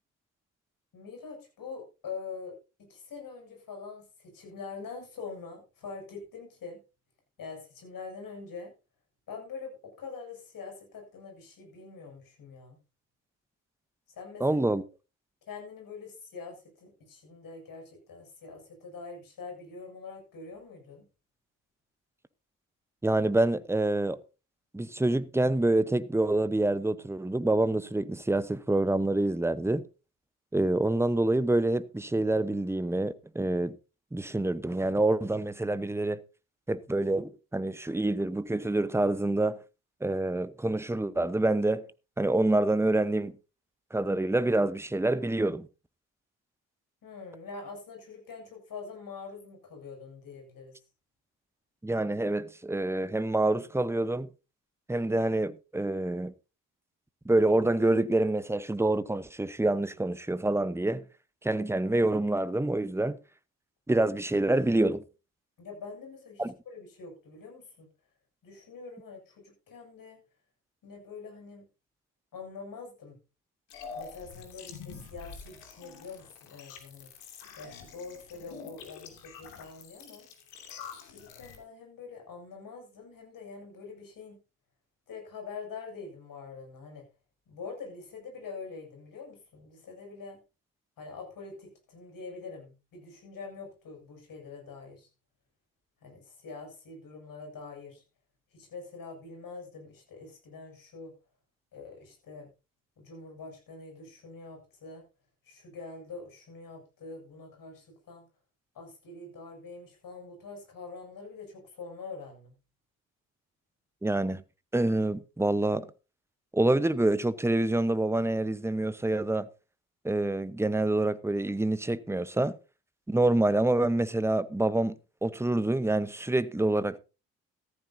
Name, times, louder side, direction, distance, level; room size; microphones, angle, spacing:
voice 1, 0.9-6.8 7.4-8.7 9.3-12.8 14.1-14.6 15.5-21.1 47.0-50.8 65.6-67.9 68.4-70.2 70.8-71.7 72.3-73.2 74.0-77.1 77.6-80.3 81.1-84.4 85.1-87.0 87.5-90.4 91.0-95.1 96.0-98.0 98.5-101.1 101.7-102.5 103.0-105.0 105.4-108.3 108.7-112.5, left 4 dB, 55° left, 7.4 m, -44 dB
voice 2, 14.4-14.8 23.0-24.2 24.7-29.9 30.5-33.8 34.1-36.2 36.7-39.6 40.0-41.8 42.2-43.3 43.9-45.7 51.8-54.3 54.9-56.3 57.2-61.0 61.4-63.2 63.9-65.0 66.4-66.5 114.0-114.4 114.7-115.9 116.5-119.5 120.0-122.6 123.1-125.0 125.2-127.0, right 2 dB, 5° right, 1.0 m, -27 dB
sound 1, 73.7-81.6, left 6 dB, 75° left, 2.9 m, -46 dB
14.5 x 13.5 x 2.8 m
hypercardioid pair, 50°, 41 cm